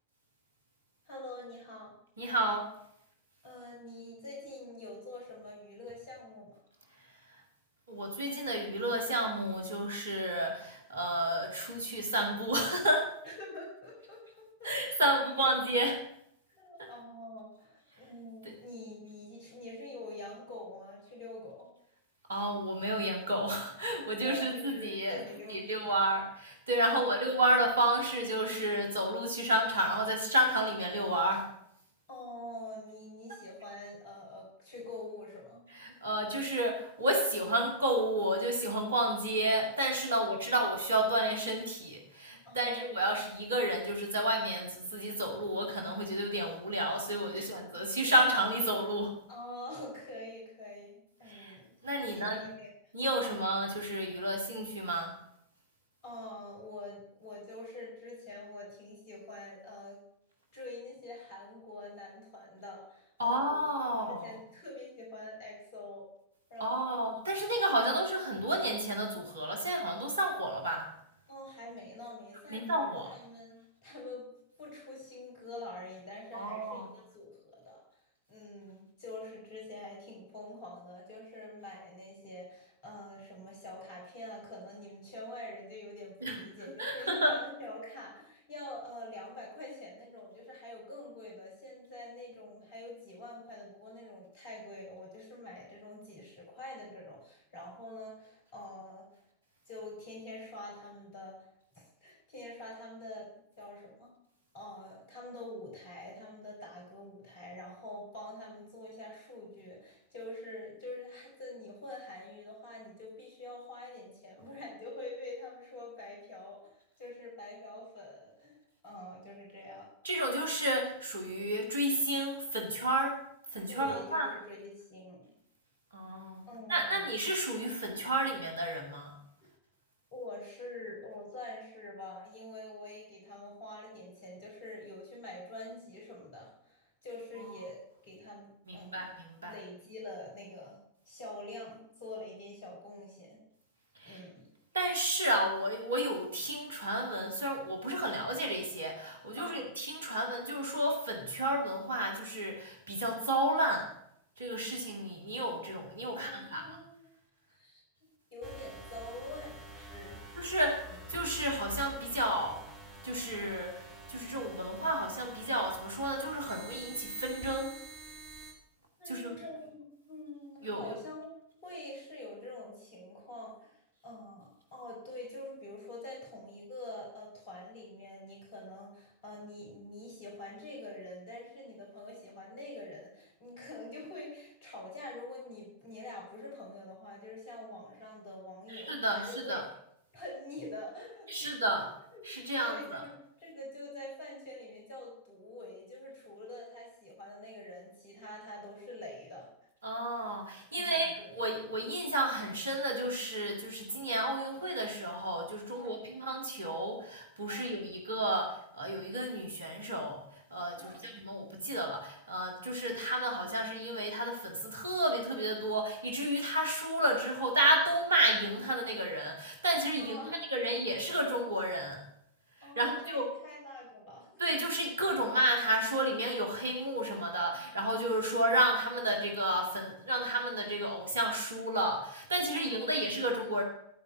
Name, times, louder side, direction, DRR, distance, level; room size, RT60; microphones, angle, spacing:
voice 1, 1.1-2.0 3.4-6.5 13.2-15.5 16.5-21.7 24.2-25.9 26.8-27.2 32.1-35.7 40.1-40.5 42.4-43.2 47.3-47.8 49.3-51.7 52.0-52.9 53.3-53.4 56.0-60.0 60.5-66.1 66.5-67.1 71.3-73.5 73.8-74.3 74.6-78.0 78.3-99.1 99.7-101.5 102.0-103.3 103.6-104.1 104.5-118.6 118.8-119.9 123.7-125.2 126.5-127.2 130.1-137.8 138.0-139.1 139.4-140.8 141.1-143.4 144.0-144.5 149.4-149.7 156.1-157.1 157.6-157.8 158.3-160.6 169.0-171.3 171.6-189.6 190.1-191.6 192.1-192.3 192.6-199.5 200.7-201.4 205.7-206.0 207.5-207.7 210.8-211.1 220.0-220.4 222.6-224.5 232.5-233.1, left 1 dB, 50° left, -2 dB, 5.4 m, -46 dB
voice 2, 2.2-2.7 7.9-13.1 14.6-16.0 16.8-16.9 18.4-18.5 22.3-31.5 35.7-49.1 51.3-51.5 51.8-52.5 52.9-55.1 63.2-64.4 66.6-70.9 72.5-73.1 76.3-76.9 86.2-87.4 120.0-123.2 123.5-124.3 125.9-129.1 137.3-137.6 138.7-139.6 144.0-144.2 144.7-153.9 154.4-156.8 160.3-160.8 161.1-162.6 163.0-163.8 164.1-167.8 169.1-169.3 170.6-170.9 188.7-189.6 191.3-191.9 192.2-193.1 199.8-210.2 210.5-222.0 222.6-223.3 224.4-233.6, right 1 dB, 70° right, 2 dB, 2.4 m, -31 dB
sound 1, 158.4-168.5, right 2 dB, 30° right, 2.7 m, -48 dB
12.0 x 5.6 x 8.3 m, 0.72 s
figure-of-eight pair, 90°, 0 cm